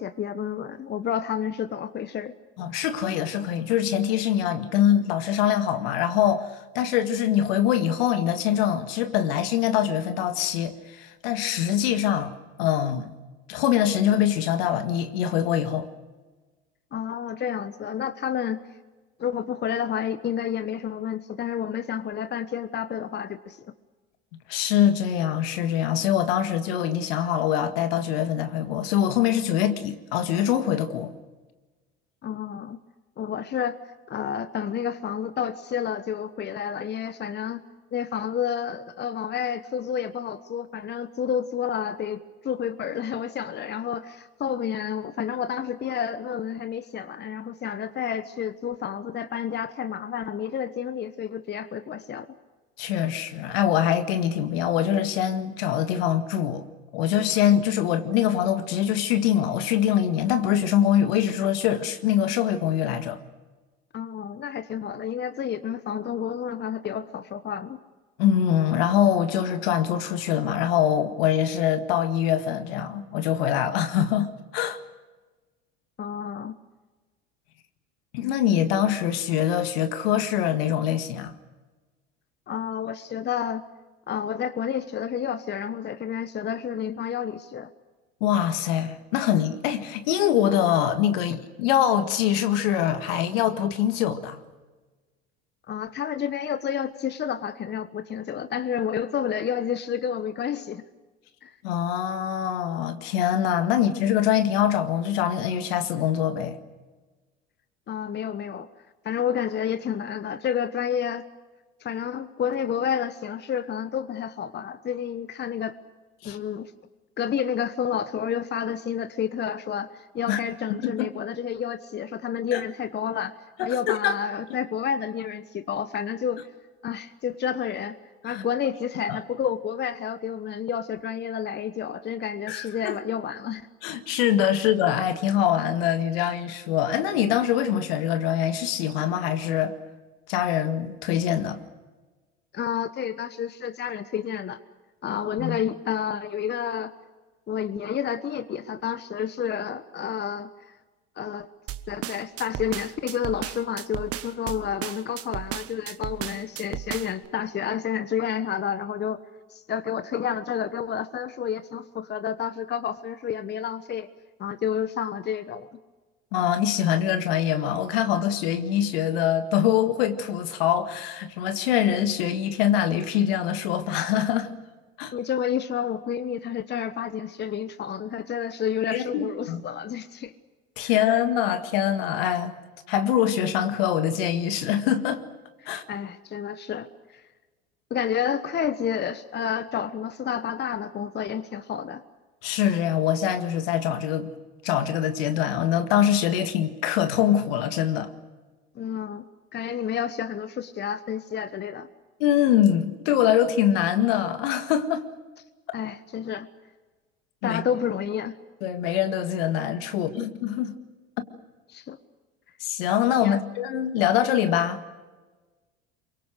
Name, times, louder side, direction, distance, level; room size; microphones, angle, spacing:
voice 1, 0.0-2.3 16.9-18.6 19.2-23.6 32.2-32.8 33.2-33.8 34.1-37.6 37.9-52.3 63.9-67.8 76.0-76.6 82.5-83.6 84.1-87.7 95.7-100.8 101.4-101.5 103.7-103.8 107.9-108.7 109.0-111.2 111.8-115.8 116.2-116.7 117.2-123.3 123.6-126.4 126.8-128.0 128.2-133.6 142.5-144.6 145.0-146.9 147.5-150.8 151.2-151.5 151.9-159.2 159.5-164.1 164.4-165.7 175.1-180.3 180.8-181.0 185.6-187.2 187.9-192.0 198.7-201.9 205.7-206.5 207.4-208.3 211.7-212.0 213.2-213.4, left 8 dB, 35° left, 1.2 m, -30 dB
voice 2, 2.6-13.1 13.5-15.9 24.5-31.1 52.8-56.6 56.9-63.2 68.2-74.8 78.1-81.3 88.2-94.4 101.6-106.6 116.2-116.4 120.3-120.4 120.7-121.1 122.5-122.6 123.6-124.1 128.3-128.4 129.1-129.2 132.5-133.0 133.8-139.8 140.3-141.6 145.4-145.6 166.3-174.5 175.0-175.1 178.9-179.6 180.8-182.6 182.9-185.2 185.7-185.8 192.4-194.3 194.6-198.1 202.2-205.0 207.4-207.6 208.6-210.7 211.2-211.3 212.6-214.8, left 10 dB, 70° left, 1.9 m, -24 dB
sound 1, 151.7-157.3, right 12 dB, 50° right, 1.5 m, -34 dB
27.5 x 24.0 x 6.5 m
hypercardioid pair, 75°, 31 cm